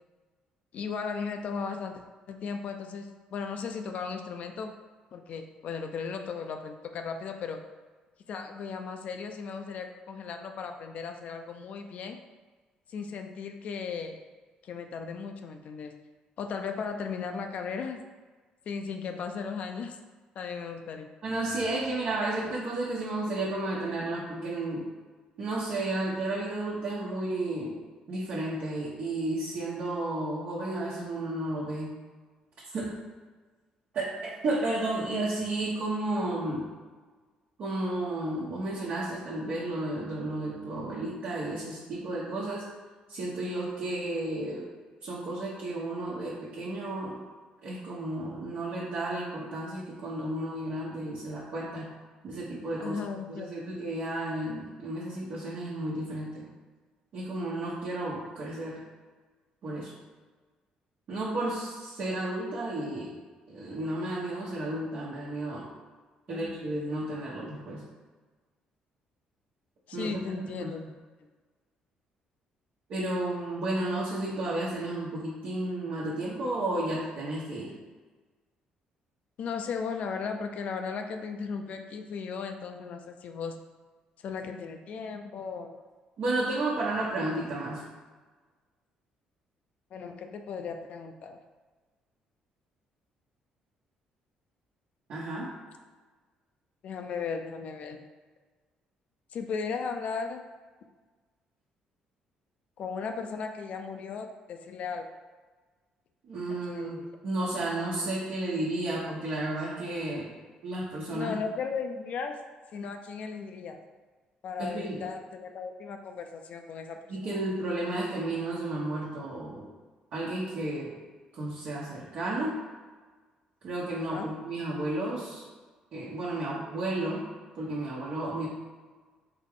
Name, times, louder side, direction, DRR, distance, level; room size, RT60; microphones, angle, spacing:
voice 1, 0.7-2.0 2.3-4.7 5.1-7.6 8.3-12.2 12.9-14.2 14.6-15.9 16.4-18.0 18.7-20.0 20.4-21.1 52.8-53.5 66.3-66.5 69.9-70.8 79.4-83.6 84.2-85.7 89.9-91.4 96.8-98.0 99.3-100.4 102.8-105.1 106.6-107.1 111.1-112.4 112.7-113.8 114.4-117.0 124.1-124.3, left 5 dB, 60° left, 5 dB, 0.4 m, -36 dB
voice 2, 21.2-24.8 25.4-27.8 28.1-31.9 32.7-32.9 33.9-36.7 37.6-42.6 43.1-44.7 45.0-47.2 47.6-51.9 52.2-53.0 53.3-56.5 57.1-58.8 59.6-59.9 61.1-63.1 63.5-65.7 66.3-67.8 69.9-70.7 72.9-77.7 86.2-87.8 95.1-95.5 106.2-110.3 110.6-111.3 114.6-115.0 117.1-119.7 120.1-120.9 121.3-122.6 123.6-125.5 125.9-127.2 127.6-128.5, right 2 dB, 60° right, -8 dB, 1.1 m, -32 dB
3.9 x 3.5 x 3.6 m, 1.4 s
cardioid pair, 100°, 3 cm